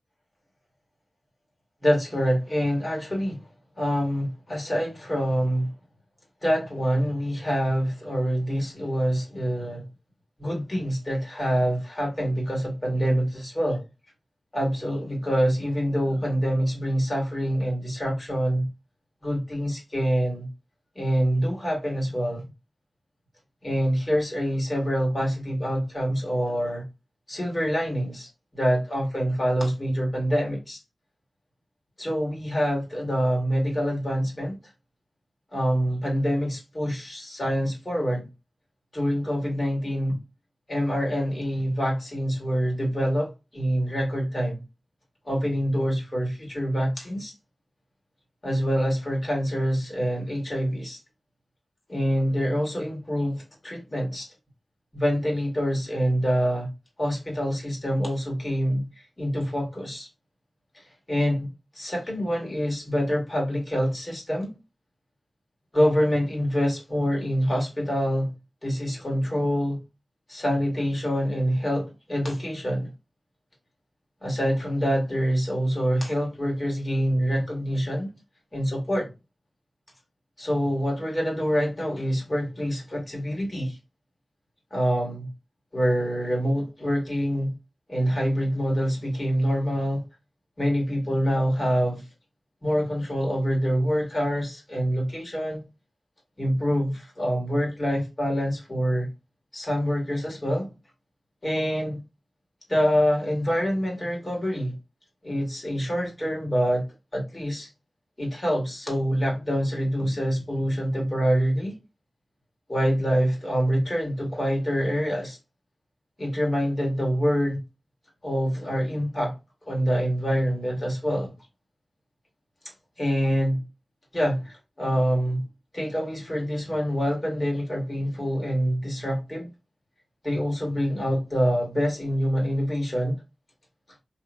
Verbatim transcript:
That's correct. And actually, um, aside from that one, we have, or this was uh, good things that have happened because of pandemics as well. Absolutely, because even though pandemics bring suffering and disruption, good things can and do happen as well. And here's a several positive outcomes or silver linings that often follows major pandemics. So we have the medical advancement. Um, pandemics push science forward. During COVID nineteen, mRNA vaccines were developed in record time, opening doors for future vaccines as well as for cancers and H I Vs. And there are also improved treatments. Ventilators and the hospital system also came into focus. And second one is better public health system. Government invests more in hospital, disease control, sanitation, and health education. Aside from that, there is also health workers gain recognition and support. So what we're gonna do right now is workplace flexibility. Um, where remote working and hybrid models became normal. Many people now have more control over their work hours and location, improve um, work-life balance for some workers as well. And the environmental recovery, it's a short term, but at least it helps. So lockdowns reduces pollution temporarily. Wildlife um, return to quieter areas. It reminded the world of our impact on the environment as well. And yeah, um, takeaways for this one: while pandemic are painful and disruptive, they also bring out the best in human innovation.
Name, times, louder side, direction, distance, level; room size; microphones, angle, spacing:
voice 1, 1.8-3.4 3.8-5.7 6.4-9.8 10.4-13.8 14.5-18.7 19.2-20.5 21.0-22.4 23.6-26.8 27.3-30.8 32.0-34.6 35.5-38.3 38.9-40.2 40.7-44.6 45.3-47.3 48.4-51.0 51.9-54.3 54.9-56.7 57.0-60.1 60.7-61.5 61.7-64.5 65.7-68.3 68.6-69.8 70.3-72.9 74.2-78.1 78.5-79.1 80.4-83.8 84.7-85.3 85.7-87.5 87.9-90.0 90.6-92.0 92.6-95.6 96.4-99.1 99.5-100.7 101.4-102.0 102.7-104.7 105.2-106.9 107.1-107.7 108.2-111.8 112.7-115.4 116.2-117.6 118.2-119.4 119.7-121.3 123.0-123.6 124.1-124.4 124.8-125.4 125.7-129.5 130.2-133.2, equal, 30° left, 1.7 m, -26 dB
2.9 x 2.8 x 2.5 m
wide cardioid pair, 110°, 0 cm